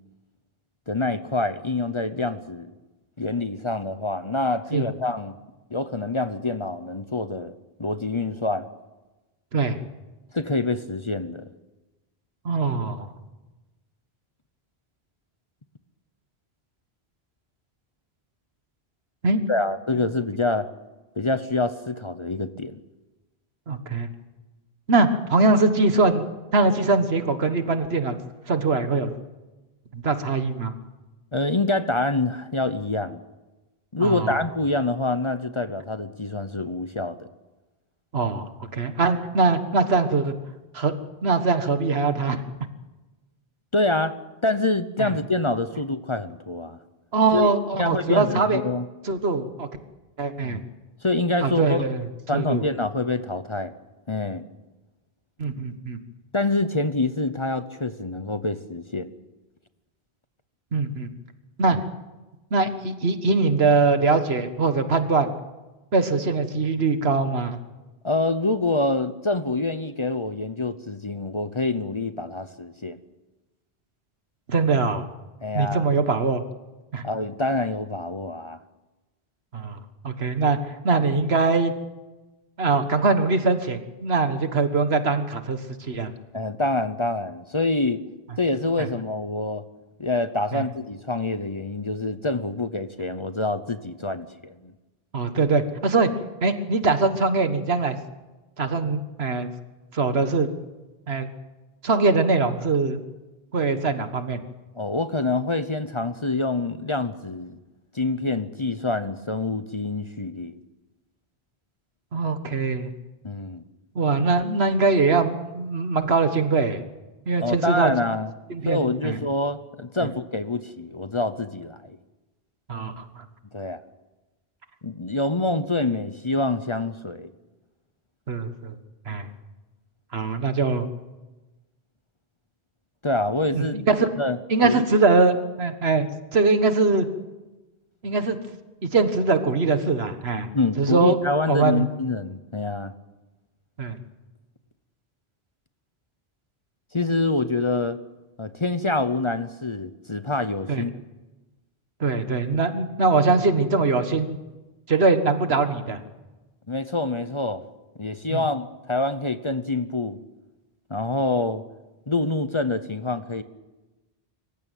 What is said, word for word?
的那一块应用在量子原理上的话，那基本上有可能量子电脑能做的逻辑运算，对，是可以被实现的。哦。哎，对啊，这个是比较比较需要思考的一个点。OK， 那同样是计算，它的计算结果跟一般的电脑算出来会有很大差异吗？呃，应该答案要一样。如果答案不一样的话，哦、那就代表它的计算是无效的。哦 ，OK 啊，那那这样子何那这样何必还要它？对啊，但是这样子电脑的速度快很多啊。哦哦，主要差别速度 ，OK， 嗯，所以应该说传统电脑会被淘汰，嗯，嗯嗯嗯，但是前提是它要确实能够被实现，嗯嗯，那那以以以你的了解或者判断，被实现的几率高吗？呃，如果政府愿意给我研究资金，我可以努力把它实现。真的哦，哎、你这么有把握？啊，当然有把握啊！啊 ，OK， 那那你应该啊，赶快努力申请，那你就可以不用再当卡车司机了。嗯，当然当然，所以这也是为什么我呃打算自己创业的原因，就是政府不给钱，我知道自己赚钱。哦，对对，啊，所以哎，你打算创业，你将来打算呃走的是呃创业的内容是会在哪方面？哦，我可能会先尝试用量子晶片计算生物基因序列。OK， 嗯，哇，那那应该也要蛮高的经费，因为牵涉到晶片。哦，所以我就说政府给不起，嗯、我只好自己来。啊、哦，对啊，有梦最美，希望相随。是是，哎，好，那就。对啊，我也是，应该是应该是值得，哎哎，这个应该是应该是一件值得鼓励的事啊，哎，嗯，只是说台湾的年轻人，哎呀，嗯，其实我觉得，呃，天下无难事，只怕有心。对对，那那我相信你这么有心，绝对难不倒你的。没错没错，也希望台湾可以更进步，然后。路怒症的情况可以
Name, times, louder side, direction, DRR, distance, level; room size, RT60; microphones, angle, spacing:
voice 1, 0.9-2.7 3.2-5.4 5.7-7.5 7.8-8.7 10.3-11.5 19.5-20.7 21.2-22.8 31.3-33.2 33.9-37.3 43.7-44.2 44.4-46.8 47.3-47.5 47.8-48.9 50.4-50.6 51.0-51.8 52.3-53.7 54.1-54.4 56.3-59.1 61.7-61.8 68.0-73.0 75.4-75.9 77.0-78.6 86.3-88.0 88.4-89.6 90.0-94.7 104.8-107.6 107.9-110.6 113.2-113.6 117.4-118.3 118.6-122.0 123.5-123.8 124.8-127.3 133.0-133.8 134.2-134.4 134.6-134.8 140.5-142.9 146.9-148.0 148.4-150.9 156.7-157.6 158.0-160.2 160.9-161.6 162.1-163.4, left 2 dB, 30° left, 11 dB, 0.9 m, -26 dB
voice 2, 12.5-13.1 19.2-19.4 23.7-24.1 24.9-26.3 26.5-28.2 28.5-29.1 29.9-30.7 34.0-34.4 38.1-40.3 40.7-40.9 41.2-42.4 45.0-45.1 47.1-48.6 49.0-49.7 50.2-50.6 51.4-52.0 52.3-52.6 55.4-56.0 60.7-61.1 61.6-61.8 62.5-65.3 65.9-67.6 74.5-75.0 75.5-76.4 76.9-77.1 79.5-79.8 80.0-81.7 82.6-85.6 85.9-86.1 88.8-88.9 90.5-90.6 95.1-96.1 96.4-98.0 98.6-99.5 99.9-100.5 101.1-101.3 101.8-103.0 103.5-104.4 112.1-112.9 114.0-116.8 117.3-117.9 118.5-119.2 120.0-120.1 122.7-123.2 128.3-128.7 129.1-129.3 130.1-130.9 133.5-134.1 134.5-137.1 138.0-138.4 138.8-140.5 140.8-141.2 141.5-141.9 143.8-144.0 150.7-150.8 152.0-154.4 154.9-156.0 158.3-158.4, right 3 dB, 75° right, 9 dB, 1.8 m, -22 dB
25.5 x 15.0 x 9.2 m, 1.1 s
omnidirectional pair, 1.1 m